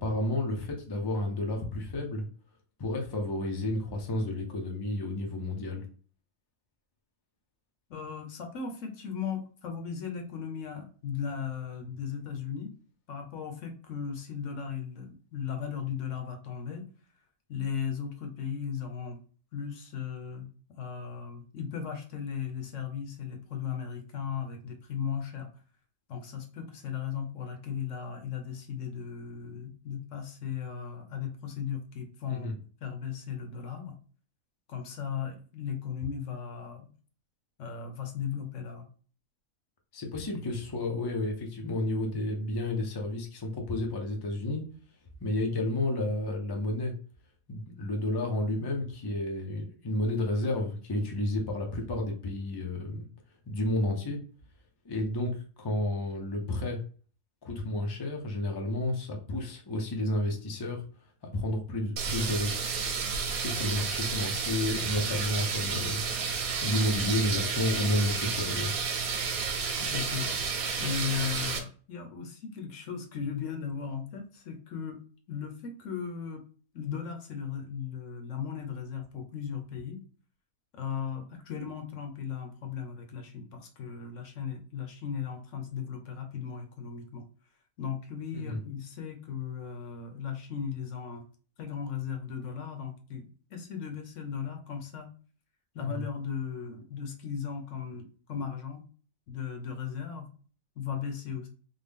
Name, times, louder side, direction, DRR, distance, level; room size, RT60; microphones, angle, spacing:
voice 1, 0.0-2.3 2.8-5.8 32.3-32.5 39.9-44.6 45.2-46.9 47.5-53.0 53.5-54.2 54.8-56.8 57.4-60.8 61.2-62.6 63.3-66.0 66.3-68.7 88.3-88.6 95.8-96.0, left 1 dB, 30° left, 1 dB, 0.4 m, -31 dB
voice 2, 7.9-12.7 13.1-16.9 17.5-19.2 19.5-20.5 20.7-25.5 26.1-34.0 34.7-36.9 37.6-38.9 69.8-70.3 70.8-75.0 75.3-76.4 76.7-80.0 80.7-87.2 87.8-91.2 91.6-95.1 95.7-98.9 99.3-100.3 100.8-101.5, left 7 dB, 65° left, 4 dB, 1.0 m, -37 dB
sound 1, 62.0-71.6, right 5 dB, 80° right, 1.2 m, -31 dB
3.5 x 2.3 x 3.5 m, 0.40 s
omnidirectional pair, 1.5 m